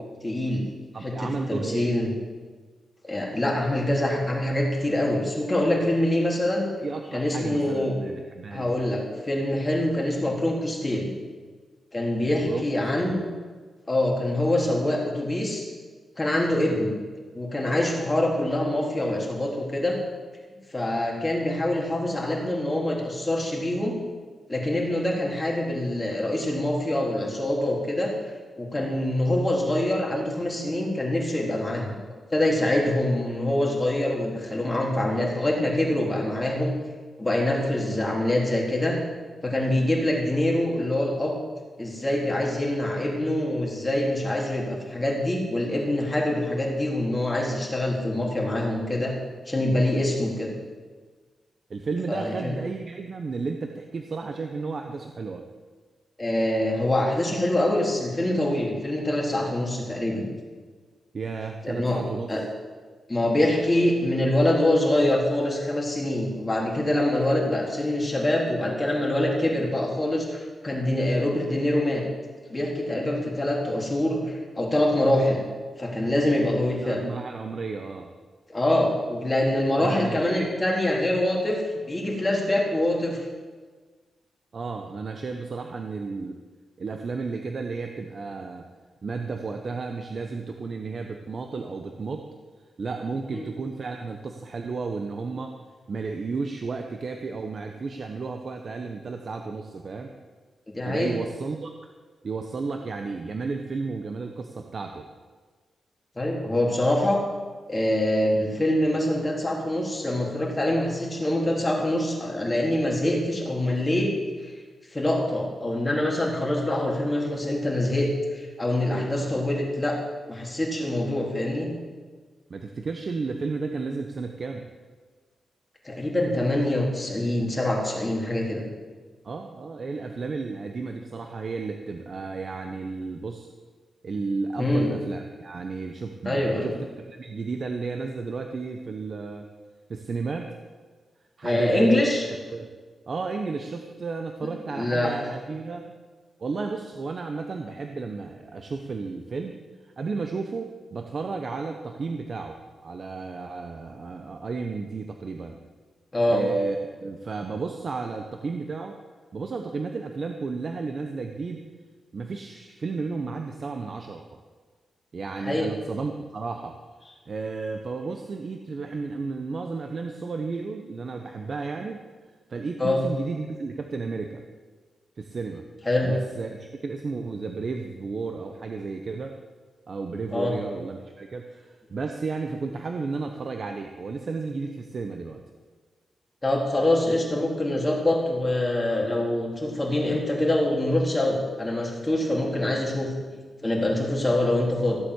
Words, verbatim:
تقيل، أحمد عمل تمثيل. آآ لأ، عمل كذا ح عمل حاجات كتير أوي، بس ممكن أقول لك فيلم ليه مثلًا، إيه كان أكتر حاجة اسمه مثلًا بتحبها ليه؟ هاقول لك، فيلم حلو كان اسمه A Bronco Tale كان بيحكي Bronco عن Tale. آه، كان هو سواق أوتوبيس وكان عنده ابن، وكان عايش في حارة كلّها مافيا وعصابات وكده، فكان بيحاول يحافظ على ابنه إن هو ما يتأثّرش بيهم، لكن ابنه ده كان حابب ال رئيس المافيا والعصابة وكده، وكان وهو صغير عنده خمس سنين كان نِفْسه يبقى معاهم، ابتدى يساعدهم من وهو صغير ويدخّلوه معاهم في عمليات لغاية ما كبر وبقى معاهم، وبقى ينفّذ عمليات زي كده، فكان بيجيب لك دينيرو اللي هو الأب إزاي ب عايز يمنع ابنه وإزاي مش عايزه يبقى في الحاجات دي، والابن حابب الحاجات دي وإن هو عايز يشتغل في المافيا معاهم وكده، عشان يبقى ليه اسم وكده. الفيلم ده خَد فكان أي جايزة من اللي أنت بتحكيه بصراحة شايف إن هو أحداثه حلوة؟ آآ هو أحداثه حلوة أوي، بس الفيلم طويل، الفيلم تلات ساعات ونُص تقريبًا. ياه! تلات ساعات لإنه ونُص. أ ما هو بيحكي من الولد وهو صغير خالص خمس سنين، وبعد كده لمّا الولد بقى في سِن الشباب، وبعد كده لمّا الولد كبر بقى خالص، وكان دين روبرت دينيرو مات، بيحكي تقريبًا في تلات عصور أو تلات مراحل، فكان لازم يبقى طويل تلات فعلًا. مراحل عمرية آه. آه، لإن المراحل كمان التانية غير وهو طفل، بييجي flashback وهو طفل. آه، أنا شايف بصراحة إن ال الأفلام اللي كده اللي هي بتبقى مادة في وقتها، مش لازم تكون إن هي بتماطل أو بتمُط، لأ ممكن تكون فعلًا القصة حلوة وإن هم ما لقيوش وقت كافي أو ما عرفوش يعملوها في وقت أقل من تلات ساعات ونُص فاهم؟ دي فده حقيقة. يوصّل لك يوصّل لك يعني جمال الفيلم وجمال القصة بتاعته. طيب هو بصراحة آآ الفيلم مثلًا تلات ساعات ونُص لمّا اتفرّجت عليه ما حسّيتش إن هم تلات ساعات ونُص لإني ما زهقتش أو ملّيت في لقطة، أو إن أنا مثلًا خلاص بقى هو الفيلم هيخلص إمتى أنا زهقت، أو إن الأحداث طوّلت، لأ، ما حسّيتش الموضوع فاهمني؟ ما تفتكرش الفيلم ده كان نازل في سنة كام؟ تقريبًا تمانية وتسعين، سبعة وتسعين حاجة كده. آه، آه، هي الأفلام القديمة دي بصراحة هي اللي بتبقى يعني ال بُص، الأفضل إمم. الأفلام، يعني شُفت أيوه، شُفت أيوه. الأفلام الجديدة اللي هي نازلة دلوقتي في ال في السينمات؟ حاجة آآ زي English؟ آه English شُفت أنا اتفرّجت على حاجة لأ. شبيهة والله بُص، هو أنا عامةً باحب لمّا أشوف الفيلم، قبل ما أشوفه باتفرّج على التقييم بتاعه، على ع IMDb تقريبًا. آه. آآ فبابُص على التقييم بتاعه، بابُص على تقييمات الأفلام كلّها اللي نازلة جديد، ما فيش فيلم منهم معدّي السبعة من عشرة يعني أنا حقيقة. اتصدمت بصراحة. آآ فبابُص لقيت واحد من من معظم أفلام الsuper hero اللي أنا باحبها يعني، فلقيت موسم آه. جديد نزل لكابتن أمريكا في السينما، حلو. بس مش فاكر اسمه The Brave War أو حاجة زي كده، أو Brave Warrior آه. والله مش فاكر، بس يعني فكنت حابب إن أنا أتفرّج عليه، هو لسه نازل جديد في السينما دلوقتي. طب خلاص قشطة، ممكن نضبّط ولو نشوف فاضيين إمتى كده ونروح سوا، أنا ما شُفتوش فممكن عايز أشوفه، فنبقى نشوفه سوا لو أنت فاضي.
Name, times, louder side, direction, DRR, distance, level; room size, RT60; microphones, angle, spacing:
voice 1, 0.2-0.6 1.0-2.1 3.0-6.7 7.1-7.9 8.5-11.1 11.9-13.2 13.9-15.7 16.2-16.9 17.3-20.0 20.7-23.9 24.5-28.1 28.6-31.9 32.3-36.7 37.2-39.0 39.4-41.4 41.8-49.1 49.5-50.5 52.1-52.5 56.2-60.3 61.6-62.0 62.3-62.4 63.1-72.0 72.5-75.4 75.8-77.0 78.5-83.2 93.3-93.4 100.7-101.1 106.2-107.2 107.7-114.1 114.4-114.5 114.9-118.1 118.3-120.0 120.3-121.7 125.8-128.6 134.6-134.9 136.2-136.7 141.4-142.3 144.7-145.1 156.1-156.4 165.4-165.7 172.8-173.0 175.9-176.1 180.3-180.5 186.4-193.1 193.6-195.0, left 1 dB, 20° left, -2 dB, 3.7 m, -25 dB
voice 2, 0.9-1.9 6.8-8.7 12.4-12.6 13.0-13.2 51.7-55.4 61.1-62.4 76.8-78.1 79.8-80.5 84.5-86.4 86.8-88.7 89.0-92.2 92.8-95.6 95.9-100.1 100.8-101.7 102.2-105.1 119.2-119.4 122.5-124.6 129.2-133.5 134.0-136.8 137.1-139.4 139.9-140.5 141.4-142.2 142.5-142.7 143.1-145.8 146.4-149.6 149.8-155.6 156.3-156.8 157.0-159.0 159.3-161.6 162.1-164.2 165.1-166.8 167.3-172.0 172.5-174.4 175.2-175.6 176.0-179.4 179.9-185.4, right 4 dB, 50° right, 4 dB, 1.0 m, -33 dB
15.5 x 8.2 x 8.1 m, 1.4 s
cardioid pair, 95°, 0 cm